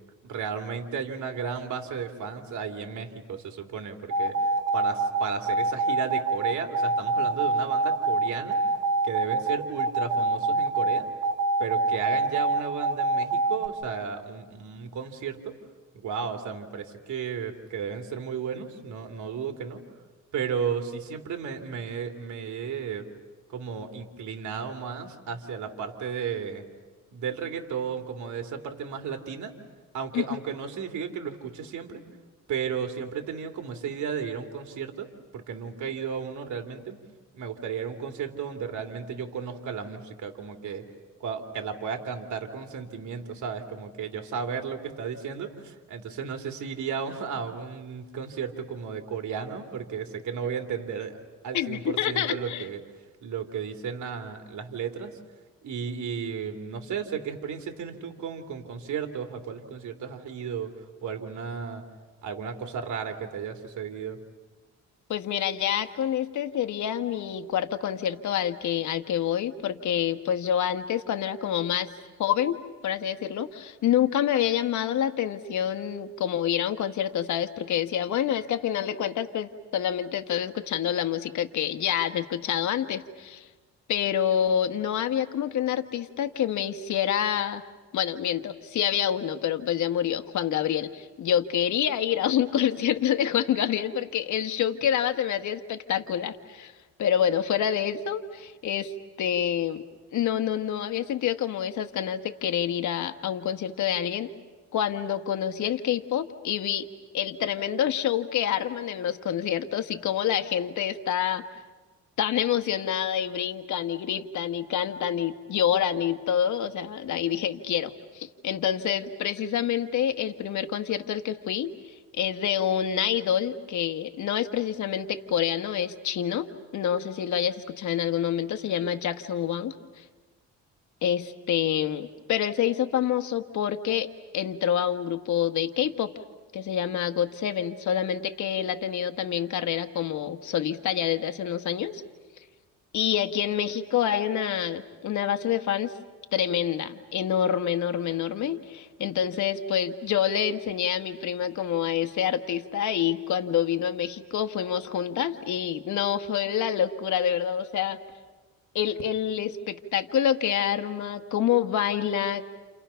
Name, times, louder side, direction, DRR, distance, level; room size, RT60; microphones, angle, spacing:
voice 1, 0.2-8.6 9.0-11.1 11.6-15.5 15.9-19.8 20.3-23.1 23.5-26.6 27.1-29.6 29.9-32.0 32.5-35.1 35.3-37.0 37.3-40.8 41.2-51.2 51.4-52.8 53.2-55.2 55.6-60.7 61.0-61.9 62.2-64.2, right 6 dB, 70° right, 4 dB, 2.9 m, -34 dB
sound 1, 4.1-13.7, right 3 dB, 55° right, 2.6 m, -25 dB
voice 2, 51.5-52.6 65.1-71.9 72.2-83.4 83.9-87.6 87.9-96.7 97.0-98.9 99.2-99.8 100.1-104.3 104.7-106.9 107.1-111.4 112.2-121.7 122.2-130.0 131.0-134.1 134.3-136.1 136.5-141.9 142.9-145.9 146.3-158.0 158.7-162.4, left 9 dB, 70° left, 9 dB, 1.5 m, -27 dB
30.0 x 29.5 x 5.8 m, 1.3 s
cardioid pair, 90°, 30 cm